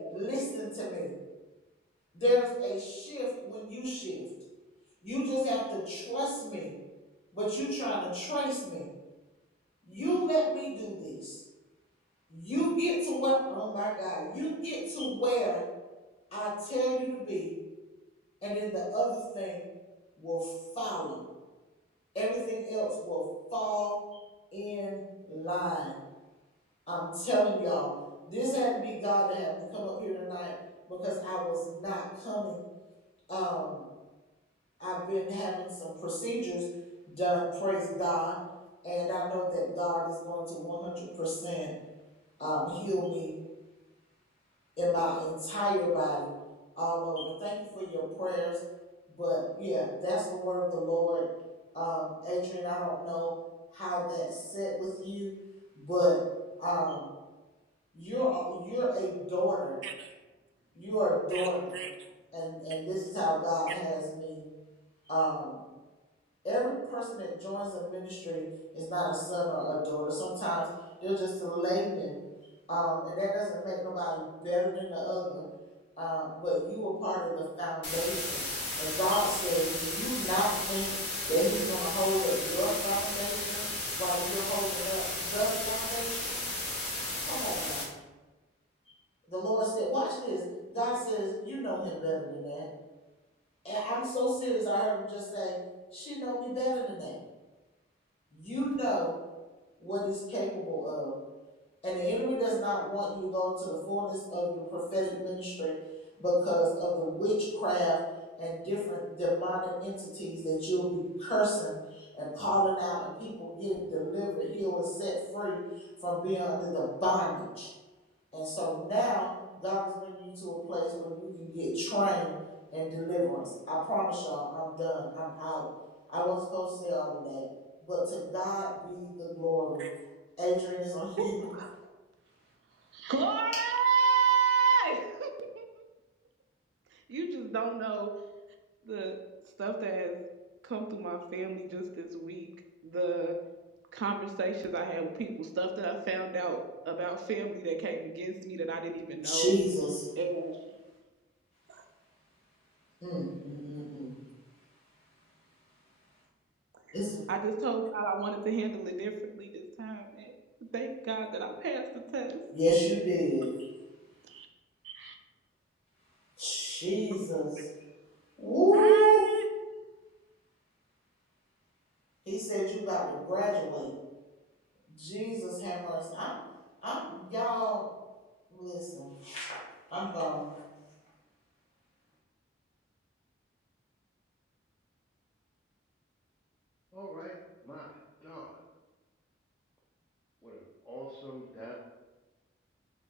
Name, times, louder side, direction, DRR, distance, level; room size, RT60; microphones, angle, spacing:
voice 1, 0.1-1.1 2.1-4.2 5.0-6.7 7.3-8.9 9.9-11.4 12.3-15.6 16.3-17.5 18.4-19.6 20.2-21.2 22.1-23.2 23.5-24.0 24.5-25.0 25.3-25.9 26.9-27.9 28.3-30.5 30.9-32.6 33.3-33.8 34.8-36.6 37.1-38.4 38.8-41.7 42.4-43.3 44.8-46.3 46.8-48.6 49.1-51.2 51.7-53.3 53.7-55.3 55.7-56.2 56.6-57.1 57.9-59.8 60.7-61.7 62.3-64.4 65.1-65.6 66.4-68.4 68.7-70.7 71.0-72.1 72.7-75.4 76.0-80.9 81.3-83.6 83.9-86.4 87.2-87.9 89.3-90.4 90.7-92.6 93.6-95.5 95.9-97.2 98.3-99.1 99.8-101.1 101.8-105.7 106.2-108.0 108.4-117.7 118.3-119.3 119.6-122.3 122.7-125.6 126.1-127.4 127.8-129.8 130.4-131.3 149.2-150.1 153.0-154.1 156.9-157.2 162.5-163.5 166.4-167.7 168.4-169.3 172.3-173.9 174.9-176.4 176.8-177.8 178.5-179.6 179.9-180.5, equal, 35° left, -6 dB, 1.2 m, -31 dB
sound 1, 77.8-87.8, left 2 dB, 65° left, 1.1 m, -35 dB
voice 2, 131.2-131.8 132.9-135.8 137.1-138.1 138.8-139.2 139.6-140.2 140.6-142.5 142.8-143.4 143.9-149.5 150.2-150.6 151.7-151.8 157.3-160.3 160.7-162.4 164.3-164.5 164.8-165.1 168.7-169.1, right 5 dB, 75° right, 6 dB, 0.3 m, -32 dB
voice 3, 186.9-188.6 190.4-191.7, right 1 dB, 10° left, -6 dB, 0.4 m, -46 dB
2.5 x 2.4 x 3.8 m, 1.1 s
head